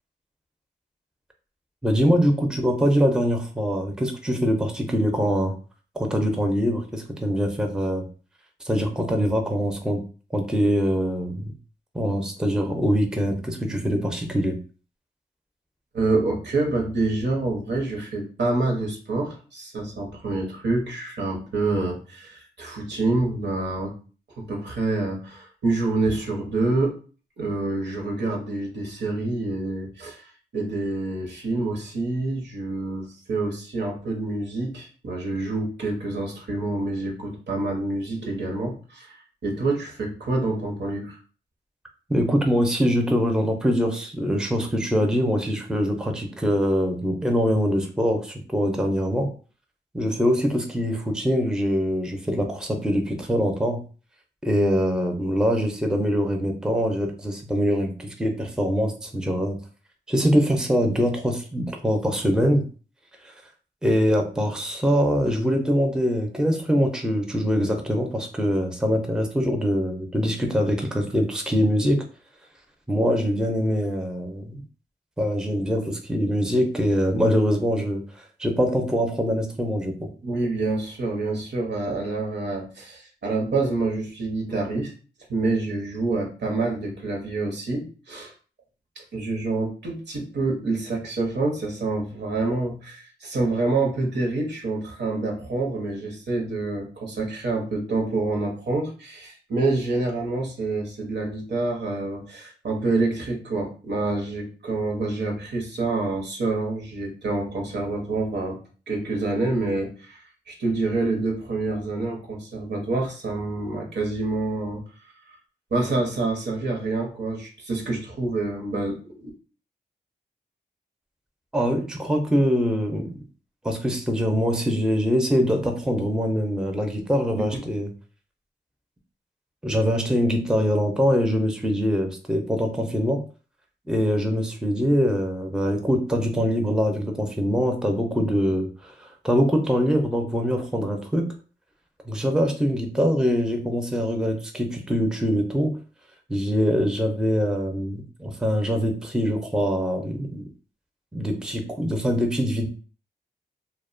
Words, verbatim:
Bah dis-moi du coup, tu m'as pas dit la dernière fois, qu'est-ce que tu fais de particulier quand, quand tu as du temps libre? Qu'est-ce que tu aimes bien faire? euh, c'est-à-dire quand tu as les vacances, quand, quand tu es, c'est-à-dire au week-end, qu'est-ce que tu fais de particulier? Euh, ok, bah déjà, en vrai, je fais pas mal de sport. Ça, c'est un premier truc. Je fais un peu euh, de footing, bah, à peu près euh, une journée sur deux. Euh, je regarde des, des séries et, et des films aussi. Je fais aussi un peu de musique. Bah, je joue quelques instruments, mais j'écoute pas mal de musique également. Et toi, tu fais quoi dans ton temps libre? Mais écoute, moi aussi, je te rejoins dans plusieurs euh, choses que tu as dit. Moi aussi, je fais, je pratique euh, énormément de sport, surtout dernièrement. Je fais aussi tout ce qui est footing. Je, je fais de la course à pied depuis très longtemps. Et euh, là, j'essaie d'améliorer mes temps, j'essaie d'améliorer tout ce qui est performance. C'est-à-dire, euh, j'essaie de faire ça deux à trois fois par semaine. Et à part ça, je voulais te demander quel instrument tu, tu joues exactement parce que ça m'intéresse toujours de, de discuter avec quelqu'un qui aime tout ce qui est musique. Moi, j'ai bien aimé, euh, enfin, j'aime bien tout ce qui est musique et euh, malheureusement, je n'ai pas le temps pour apprendre un instrument du coup. Oui, bien sûr, bien sûr. Alors, à, à la base, moi, je suis guitariste, mais je joue à pas mal de claviers aussi. Je joue un tout petit peu le saxophone, ça sent vraiment, ça sent vraiment un peu terrible. Je suis en train d'apprendre, mais j'essaie de consacrer un peu de temps pour en apprendre. Mais généralement, c'est, c'est de la guitare euh, un peu électrique, quoi. Bah, j'ai, quand, bah, j'ai appris ça euh, seul, hein. J'ai été en conservatoire bah, pour quelques années, mais je te dirais les deux premières années en conservatoire, ça m'a quasiment... Bah, ça, ça a servi à rien, quoi. Je- C'est ce que je trouve. euh, bah, Ah oui, tu crois que... Parce que c'est-à-dire moi aussi, j'ai j'ai essayé d'a- d'apprendre moi-même euh, la guitare. J'avais acheté, j'avais acheté une guitare il y a longtemps et je me suis dit, euh, c'était pendant le confinement, et je me suis dit, euh, bah, écoute, tu as du temps libre là avec le confinement, tu as beaucoup de, t'as beaucoup de temps libre, donc vaut mieux apprendre un truc. Donc j'avais acheté une guitare et j'ai commencé à regarder tout ce qui est tuto YouTube et tout. J'ai, j'avais, euh, enfin, j'avais pris, je crois, des petits coups, enfin, des petites vidéos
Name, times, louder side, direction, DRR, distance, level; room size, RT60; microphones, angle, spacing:
voice 1, 1.8-5.5 6.0-8.1 8.6-10.0 10.3-11.5 11.9-14.6 42.1-49.3 49.9-53.8 54.4-59.6 60.1-62.6 63.8-72.0 72.9-74.6 75.2-80.1 121.5-123.2 123.6-127.9 129.6-133.2 133.9-141.3 142.1-145.7 146.3-150.4 151.1-152.7, equal, 5° right, 3 dB, 0.5 m, -23 dB
voice 2, 15.9-23.9 24.3-27.0 27.4-30.2 30.5-41.2 80.2-84.9 85.3-88.3 89.0-108.6 108.9-110.2 110.5-114.8 115.7-119.3 127.3-127.4, right 2 dB, 70° right, 1 dB, 0.8 m, -27 dB
2.5 x 2.1 x 2.4 m, 0.38 s
cardioid pair, 55°, 18 cm